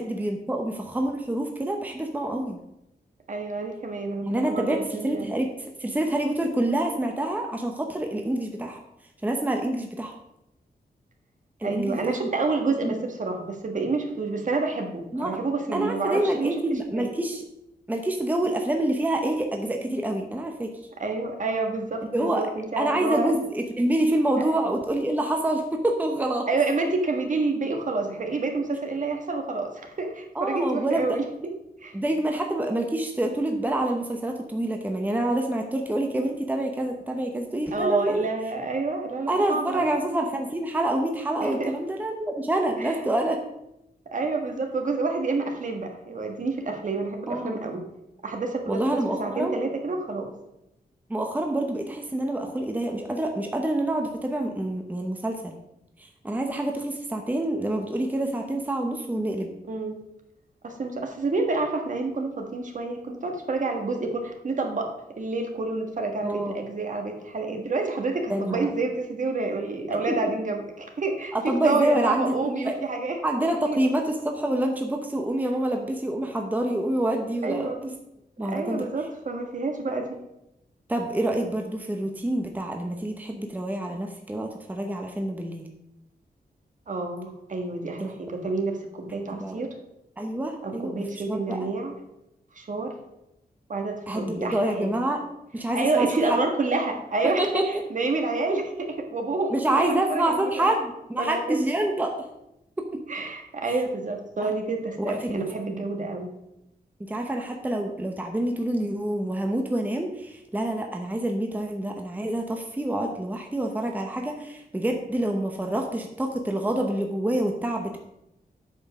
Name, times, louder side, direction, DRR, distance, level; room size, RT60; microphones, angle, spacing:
voice 1, 0.0-2.6 4.2-5.5 5.8-8.8 9.2-10.1 11.6-12.3 12.8-13.0 15.1-15.3 15.7-17.4 17.9-20.7 22.1-22.4 22.8-26.5 30.3-31.2 31.9-38.2 39.3-43.4 47.3-47.6 48.7-49.6 51.1-55.6 56.0-59.5 66.2-66.6 68.3-68.7 70.1-70.3 71.3-72.7 73.2-77.9 78.4-78.9 80.9-85.7 88.0-88.2 89.4-89.6 90.2-91.7 94.1-95.2 95.5-96.4 97.2-97.6 99.5-102.1 102.8-103.0 104.4-104.5 105.0-105.4 107.0-118.0, right 1 dB, 10° right, 3 dB, 0.9 m, -27 dB
voice 2, 3.3-5.3 11.6-16.6 16.9-17.1 21.0-23.3 24.4-24.6 26.5-31.5 31.8-31.9 37.7-39.9 41.4-41.7 42.8-43.0 44.1-47.8 48.2-50.3 59.7-60.0 60.6-73.2 73.7-73.9 77.4-77.8 78.4-80.2 86.9-89.7 90.6-91.9 92.5-92.9 93.7-94.9 95.7-100.7 101.2-101.7 103.1-106.3, right 3 dB, 50° right, 3 dB, 1.5 m, -28 dB
8.5 x 5.3 x 6.1 m, 0.86 s
wide cardioid pair, 125°, 17 cm